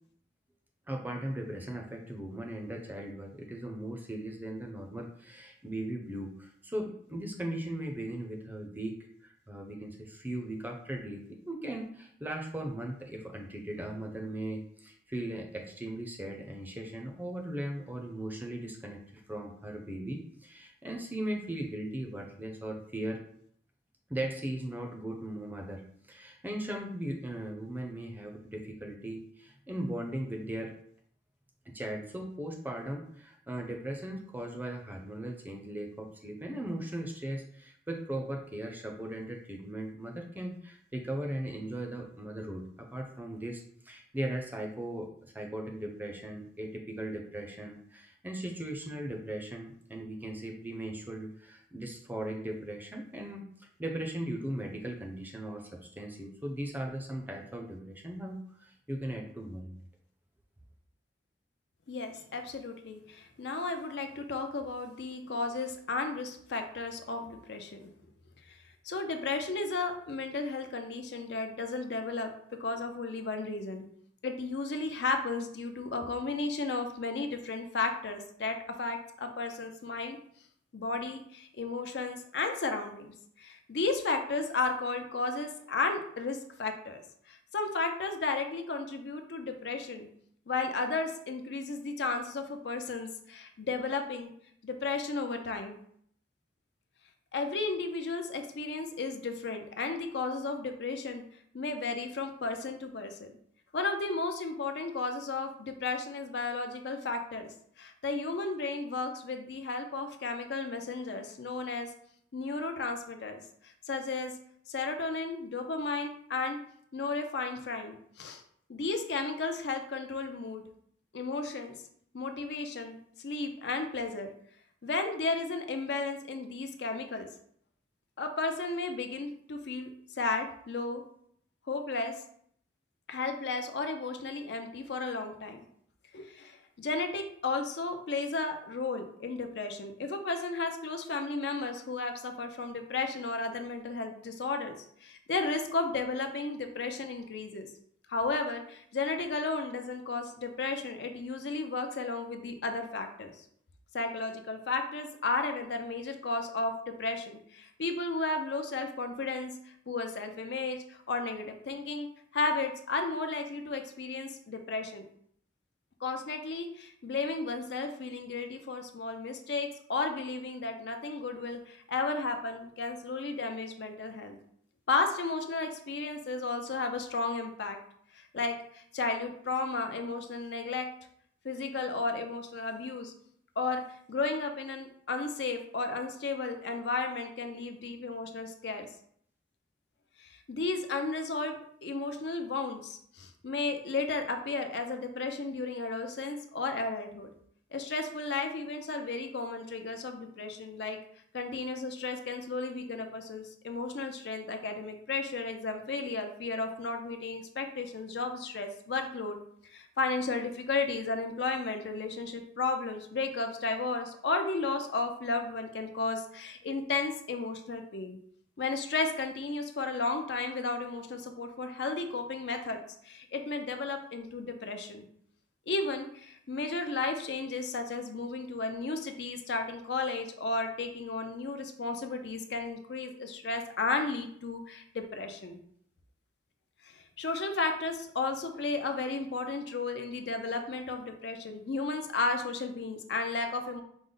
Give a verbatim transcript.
A part-time depression affects woman and the childbirth. It is more serious than the normal baby blue. So this condition may begin with a week, uh, we can say few week after delivery. It can last for month if untreated. A mother may feel extremely sad, anxious, and overwhelmed or emotionally disconnected from her baby, and she may feel guilty, worthless, or fear that she is not good mother. And some bu- uh, women may have difficulty in bonding with their child. So postpartum uh, depression is caused by a hormonal change, lack of sleep, and emotional stress. With proper care, support, and treatment, mother can recover and enjoy the motherhood. Apart from this, there are psycho psychotic depression, atypical depression, and situational depression, and we can say premenstrual dysphoric depression, and depression due to medical condition or substance use. So these are the some types of depression. Now you can add to more in it. Yes, absolutely. Now I would like to talk about the causes and risk factors of depression. So, depression is a mental health condition that doesn't develop because of only one reason. It usually happens due to a combination of many different factors that affects a person's mind, body, emotions, and surroundings. These factors are called causes and risk factors. Some factors directly contribute to depression, while others increases the chances of a person's developing depression over time. Every individual's experience is different, and the causes of depression may vary from person to person. One of the most important causes of depression is biological factors. The human brain works with the help of chemical messengers known as neurotransmitters, such as serotonin, dopamine, and norepinephrine. These chemicals help control mood, emotions, motivation, sleep, and pleasure. When there is an imbalance in these chemicals, a person may begin to feel sad, low, hopeless, helpless, or emotionally empty for a long time. Genetic also plays a role in depression. If a person has close family members who have suffered from depression or other mental health disorders, their risk of developing depression increases. However, genetic alone doesn't cause depression, it usually works along with the other factors. Psychological factors are another major cause of depression. People who have low self confidence, poor self image, or negative thinking habits are more likely to experience depression. Constantly blaming oneself, feeling guilty for small mistakes, or believing that nothing good will ever happen can slowly damage mental health. Past emotional experiences also have a strong impact, like childhood trauma, emotional neglect, physical or emotional abuse, or growing up in an unsafe or unstable environment can leave deep emotional scars. These unresolved emotional wounds may later appear as a depression during adolescence or adulthood. Stressful life events are very common triggers of depression, like continuous stress can slowly weaken a person's emotional strength, academic pressure, exam failure, fear of not meeting expectations, job stress, workload, financial difficulties, unemployment, relationship problems, breakups, divorce, or the loss of loved one can cause intense emotional pain. When stress continues for a long time without emotional support for healthy coping methods, it may develop into depression. Even major life changes such as moving to a new city, starting college, or taking on new responsibilities can increase stress and lead to depression. Social factors also play a very important role in the development of depression. Humans are social beings, and lack of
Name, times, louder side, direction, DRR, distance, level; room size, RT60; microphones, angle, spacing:
voice 1, 0.9-9.0 9.2-23.2 24.1-25.8 26.1-30.7 31.7-59.8, right 1 dB, 10° right, 2 dB, 0.5 m, -38 dB
voice 2, 61.9-67.9 68.5-72.3 72.6-73.9 74.2-80.2 80.7-87.0 87.3-90.1 90.5-94.3 94.6-95.8 97.3-101.2 101.5-103.3 103.7-111.9 112.3-114.3 114.7-116.6 116.9-118.4 118.7-120.6 121.1-121.8 122.1-124.3 124.8-127.3 128.2-131.0 131.7-132.1 133.1-135.6 136.1-144.7 145.0-147.7 148.1-153.4 153.9-162.1 162.3-165.0 166.0-174.4 174.9-177.8 178.1-180.9 181.4-183.1 183.6-188.9 190.2-197.3 197.7-201.0 201.3-209.4 209.7-218.2 218.6-222.8 223.0-225.1 225.7-235.6 236.8-243.8, left 3 dB, 70° left, 6 dB, 0.5 m, -34 dB
5.0 x 2.1 x 3.8 m, 0.63 s
head